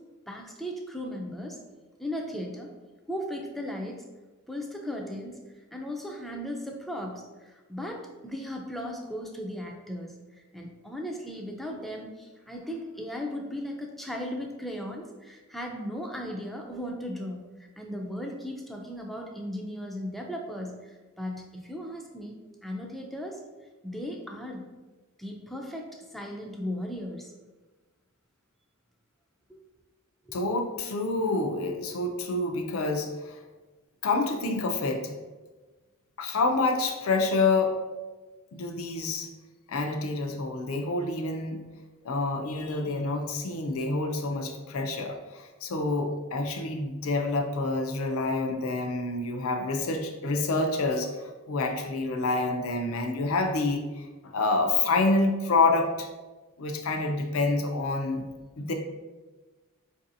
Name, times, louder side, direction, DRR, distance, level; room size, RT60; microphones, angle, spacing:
voice 1, 0.3-1.6 2.0-2.7 3.1-4.0 4.5-5.4 5.7-22.4 22.6-23.4 23.8-24.7 25.2-27.3 29.5-29.6 30.3-30.4, equal, ahead, 0 dB, 0.4 m, -37 dB
voice 2, 30.3-33.4 34.0-35.1 36.2-37.8 38.5-39.3 39.7-41.6 42.0-51.1 51.5-56.1 56.6-58.2 58.6-58.7, left 3 dB, 70° left, 5 dB, 0.5 m, -27 dB
4.7 x 2.6 x 2.5 m, 1.2 s
head